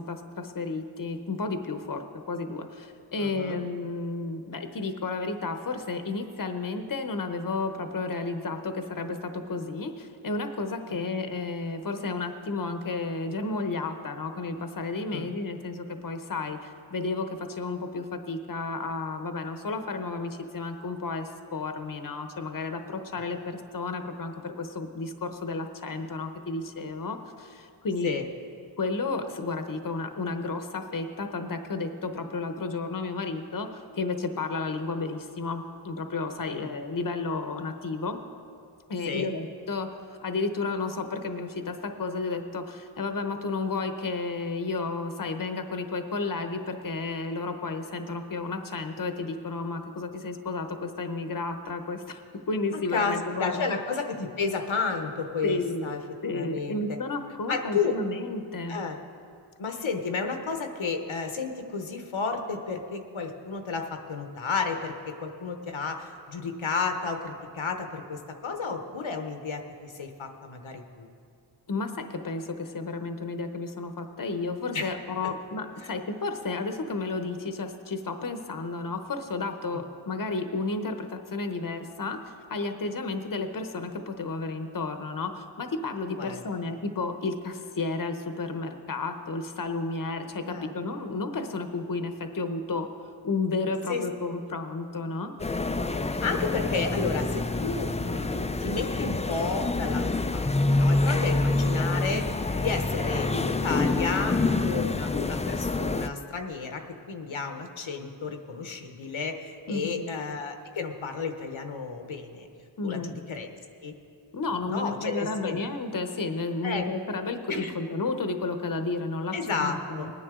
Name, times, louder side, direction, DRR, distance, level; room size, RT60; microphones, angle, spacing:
voice 1, 0.0-2.0 2.3-28.2 28.8-38.2 38.9-52.2 52.5-53.7 55.4-55.9 56.2-58.8 71.7-92.9 93.2-95.3 109.7-110.0 112.8-113.1 114.3-120.1, left 3 dB, 45° left, 7 dB, 0.8 m, -32 dB
voice 2, 3.2-3.6 15.1-15.3 28.0-28.2 36.5-36.7 39.1-39.3 52.7-56.0 56.3-57.0 57.5-58.0 58.7-59.0 59.6-71.1 74.7-74.9 75.2-75.3 75.8-75.9 79.7-79.8 86.2-86.4 90.4-90.7 93.9-94.0 96.2-102.3 102.6-112.5 112.8-113.5 113.8-113.9 114.6-115.6 116.6-116.9 117.5-117.7 119.3-120.1, left 4 dB, 85° left, 5 dB, 0.9 m, -32 dB
sound 1, 95.4-106.1, left 2 dB, 15° left, 0.3 m, -27 dB
19.5 x 9.8 x 3.7 m, 2.4 s
wide cardioid pair, 60°, 47 cm